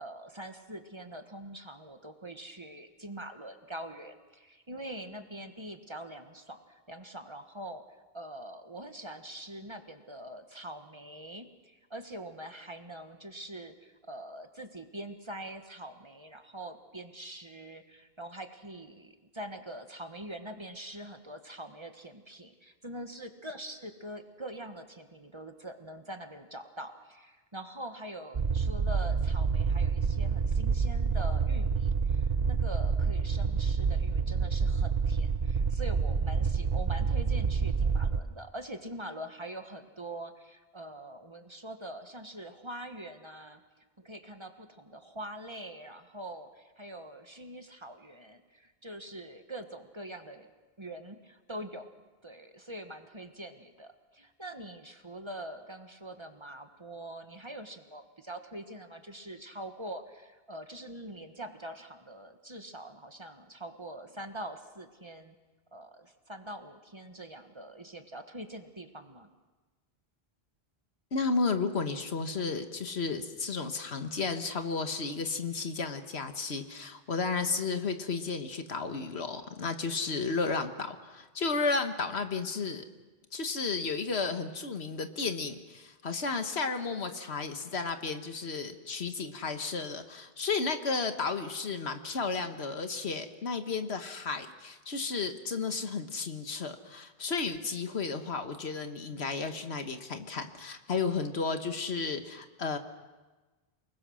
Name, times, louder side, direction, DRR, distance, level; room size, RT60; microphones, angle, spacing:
voice 1, 0.0-7.8 8.1-43.6 44.0-50.5 50.8-51.9 52.2-65.3 65.7-69.3, right 1 dB, 25° right, 6 dB, 1.5 m, -44 dB
sound 1, 28.3-38.2, right 5 dB, 45° right, 0.9 m, -28 dB
voice 2, 71.1-82.8 83.3-102.8, left 4 dB, 80° left, 7 dB, 1.6 m, -33 dB
29.5 x 20.0 x 6.4 m, 1.2 s
omnidirectional pair, 1.1 m